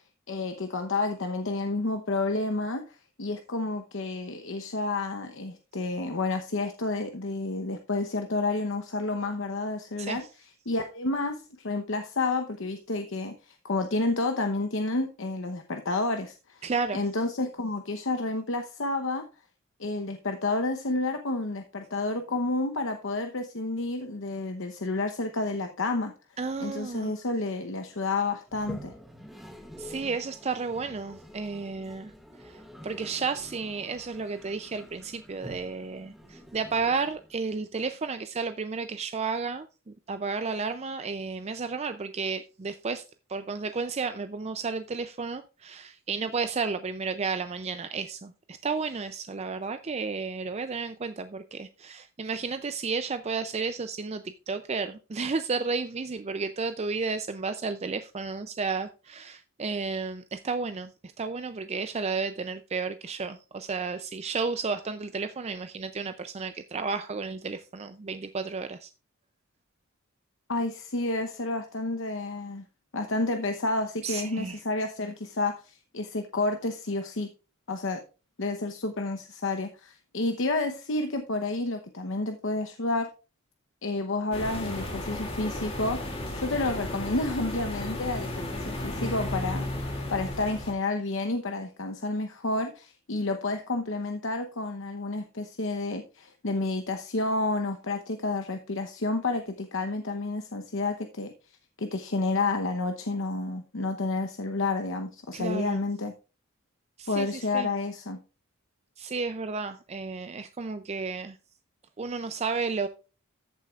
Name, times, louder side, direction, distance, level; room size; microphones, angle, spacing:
voice 1, 0.3-10.2 10.7-16.6 16.9-19.3 19.8-26.1 26.6-28.9 70.5-72.6 72.9-77.3 77.7-78.0 78.4-83.1 83.8-101.3 101.8-106.1 107.1-108.2, left 2 dB, 60° left, 0.9 m, -30 dB
voice 2, 16.6-17.0 26.4-27.2 29.8-32.1 32.4-43.0 43.3-60.9 61.2-68.9 74.0-74.6 89.0-89.2 105.3-105.8 107.0-107.7 109.0-111.4 112.0-112.9, right 4 dB, 30° right, 0.4 m, -32 dB
Toilet flush, 28.5-37.6, equal, ahead, 1.2 m, -47 dB
sound 1, 84.3-90.7, left 1 dB, 30° left, 2.6 m, -34 dB
14.0 x 7.6 x 2.4 m
head